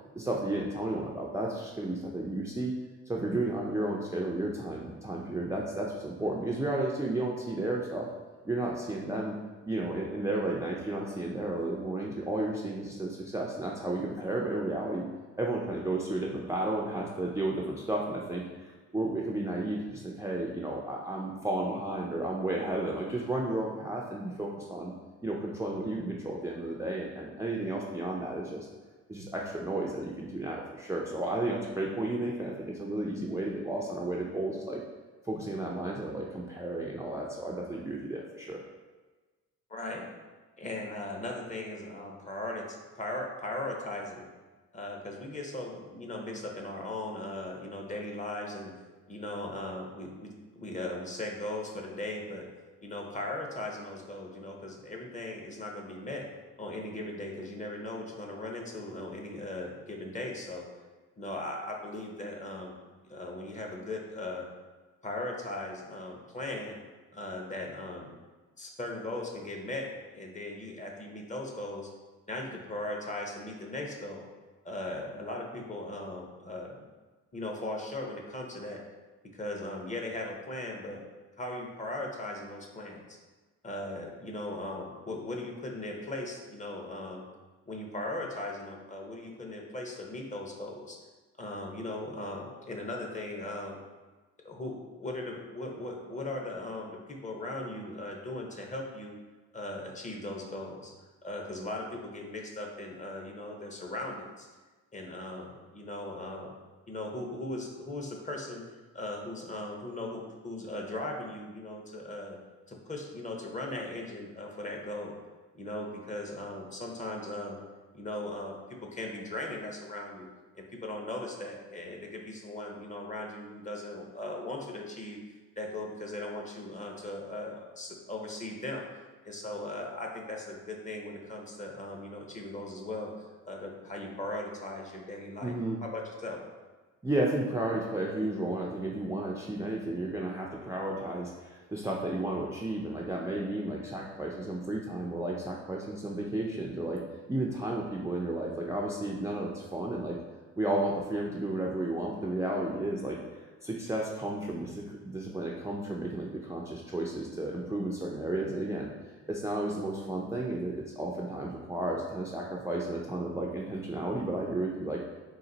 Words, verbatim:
the stuff that you didn't tell anyone about. That's just going to be stuff that you see. So if you're doing it on your own schedule, your time time period, that's that's what's important. Because reality too, you don't see their stuff. You're not seeing them, you know, in, in their late nights. You're not seeing their early mornings. All you're seeing is the success, and that's how we compare. But in reality, everyone kind of goes through a different battle and has to deal with different stuff. And I think we're, it can be naive to just think, hey, you know, I, I'm falling behind or I'm way ahead of them. Like, just run your own path and be focused on, you know, controlling what you can control at the end of the day. And, and anything else beyond that is just it's just extra noise that you can tune out for sure. So I think that's a great point you make, and I think it's a really easy way to get lost on our way to goals, like focusing on that mindset of like comparing and all that. So I definitely agree with you there for sure. Right. And uh, another thing is um, priorities, prior, prioritizing, because we get so you know mixed up in our own uh, you know daily lives, and you know um, we we we, uh, we set goals for the day, but you know prioritizing those goals, you know, because everything is not going to be met on any given day, because you never know what you're going to run into on any uh, given day. So, no, I, I believe that um, uh, when you have a good uh, prioritized um, plan, uh, that um, certain goals can get met, and then you after you meet those goals, now you can prioritize to meet the next goal. Uh, a lot of people, um, uh, you know, fall short when it comes to that because um, yeah, they have a plan, but how are you prioritizing those plans? Uh, you know, um, what, what are you putting in place, you know, um, when you prioritizing them, uh, what are you putting in place to meet those goals? Um, you know, um, and another thing, um, who, what are the, what, what, what are the, um, the people around you, uh, doing to help you, uh, achieve those goals? Uh, cause a lot of people get mixed up in, uh, you know, their surroundings and, um, you know, um, you know, who, who is, who is the person, uh, who's, um, who know, who, who's, uh, driving you, you know, to, uh, to push, you know, to run that engine uh, for that goal, you know, because um, sometimes, um, you know, uh, people can be draining us around you, and people don't notice that, and there could be someone, you know, around you who doesn't uh, want you to achieve that goal because they don't want you uh, to uh, s- oversee them. And so uh, I think that's a good thing when it comes to, um, you know, achieving goals as well, uh, the, how you prioritize your daily life. Mm-hmm. How about yourself? Yeah, I think priorities play a huge role, and I think if you want to achieve anything, you're going to have to prioritize the stuff that you want to achieve, and like that may mean like sacrificing some free time or like sacrificing some vacations or like even time with people in your life. Like obviously none of it's fun, and like we all want the freedom to do whatever we want, but the reality is like success comes from dis- discipline. It comes from making like the conscious choices to improve in certain areas. And again, it's not always the most fun thing, and it- it's oftentimes requires a ton of sacrifice and a ton of like intentionality. But I agree with you, like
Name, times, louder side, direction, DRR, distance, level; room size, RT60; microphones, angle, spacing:
voice 1, 0.1-2.7 3.1-8.1 8.4-9.4 9.6-15.0 15.3-24.9 25.2-28.7 29.1-34.8 35.2-38.6 135.4-135.8 137.0-147.0 147.3-150.2 150.6-153.2 153.6-158.9 159.2-165.0, right 1 dB, 10° right, -3 dB, 0.4 m, -33 dB
voice 2, 39.7-40.1 40.6-44.3 44.7-48.8 49.1-52.5 52.8-56.3 56.6-60.7 61.2-62.8 63.0-64.5 65.0-66.8 67.1-68.1 68.6-71.9 72.3-74.3 74.6-76.8 77.3-78.8 79.3-81.1 81.4-83.2 83.6-87.2 87.7-91.0 91.4-93.8 94.4-99.2 99.5-100.9 101.2-104.5 104.9-106.5 106.9-108.6 108.9-112.4 112.7-115.2 115.5-117.6 117.9-120.3 120.5-125.2 125.6-128.8 129.2-135.5 135.8-136.4, left 1 dB, 25° left, 1 dB, 0.7 m, -38 dB
4.0 x 2.5 x 3.9 m, 1.3 s
cardioid pair, 90°, 30 cm